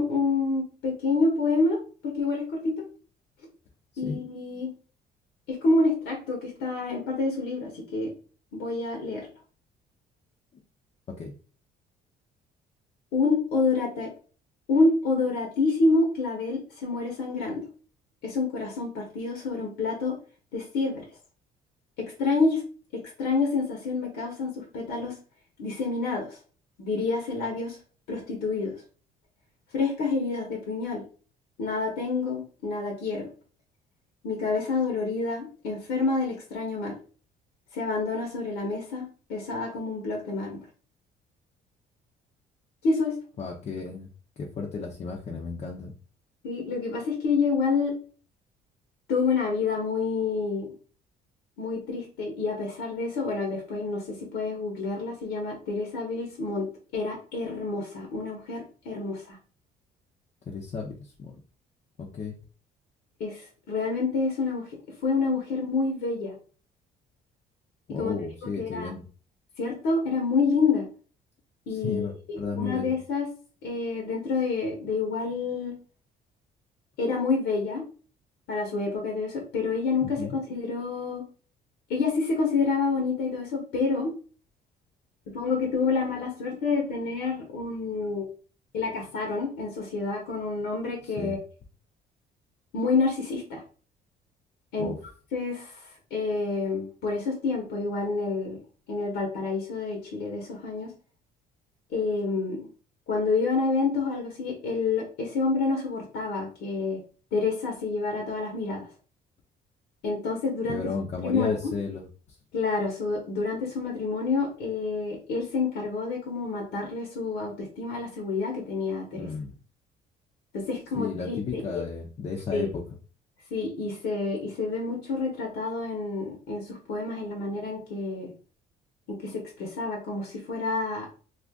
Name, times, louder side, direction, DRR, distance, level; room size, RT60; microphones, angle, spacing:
voice 1, 0.0-1.8 2.0-2.7 4.0-4.7 5.5-8.1 8.5-9.3 13.1-14.1 14.7-17.6 18.2-20.1 20.5-21.0 22.0-22.6 22.9-25.1 25.6-26.2 26.8-27.8 28.1-28.7 29.7-31.0 31.6-33.3 34.2-37.0 37.7-39.0 39.3-40.6 42.8-43.1 46.4-47.9 49.1-50.7 51.6-56.7 56.9-59.4 63.2-64.6 65.0-66.3 68.0-68.1 68.6-68.9 69.6-70.8 71.7-73.3 73.6-75.7 77.0-77.8 78.5-81.2 81.9-84.1 85.3-88.3 88.7-91.4 92.7-93.6 94.7-94.9 95.3-95.7 96.1-98.6 98.9-100.9 101.9-102.7 103.1-107.0 107.3-108.9 110.0-110.8 111.2-111.6 112.5-119.3 120.5-121.6 122.5-122.7 123.5-128.3 129.1-129.3 129.6-131.1, left 3 dB, 85° left, 0 dB, 1.0 m, -28 dB
voice 2, 43.4-44.1 44.4-45.9 60.5-61.4 62.0-62.4 67.9-69.1 71.7-72.9 80.0-80.3 91.0-91.4 94.8-95.0 110.7-112.4 119.1-119.5 120.9-122.8, left 5 dB, 40° left, 1 dB, 0.6 m, -34 dB
2.5 x 2.4 x 3.5 m, 0.38 s
cardioid pair, 110°, 17 cm